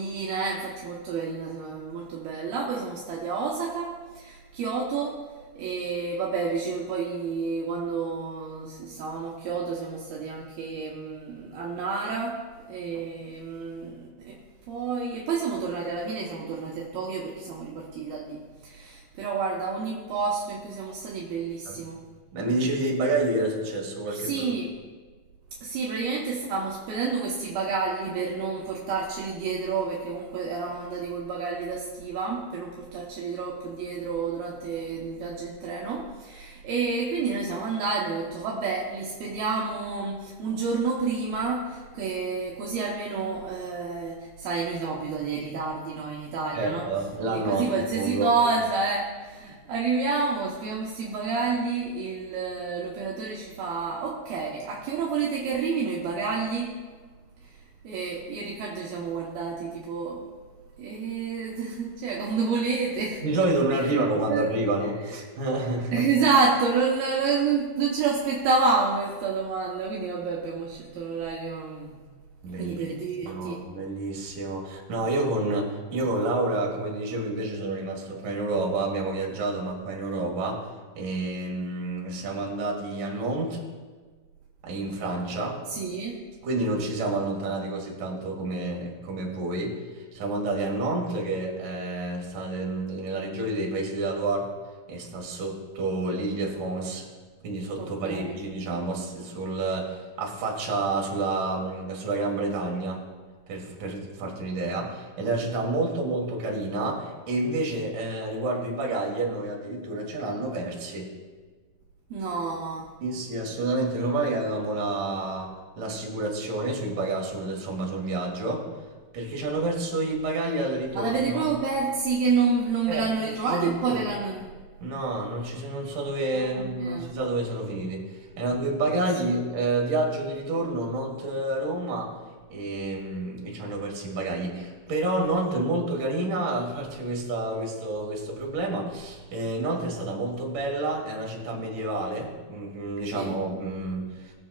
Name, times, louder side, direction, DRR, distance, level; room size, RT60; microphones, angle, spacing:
voice 1, 0.0-5.2 5.6-12.4 12.7-14.4 14.7-22.0 24.1-24.7 25.6-46.9 47.2-56.8 57.8-60.3 60.8-63.2 64.3-64.5 65.9-72.0 72.6-73.6 85.7-86.2 97.8-98.4 112.1-112.9 120.9-124.5 126.3-127.1 129.2-129.4 143.1-143.4, right 4 dB, 75° right, -4 dB, 2.8 m, -29 dB
voice 2, 22.3-24.5 46.5-47.7 47.9-48.3 63.2-66.1 72.4-72.8 73.2-80.6 81.0-83.6 84.6-85.6 86.4-89.8 90.1-94.5 94.9-97.0 97.4-103.0 103.5-111.1 113.0-115.5 115.8-118.6 119.1-121.4 122.9-123.0 123.5-124.0 124.8-132.1 132.5-144.3, right 2 dB, 60° right, -1 dB, 3.0 m, -29 dB
20.5 x 7.5 x 2.4 m, 1.4 s
omnidirectional pair, 4.6 m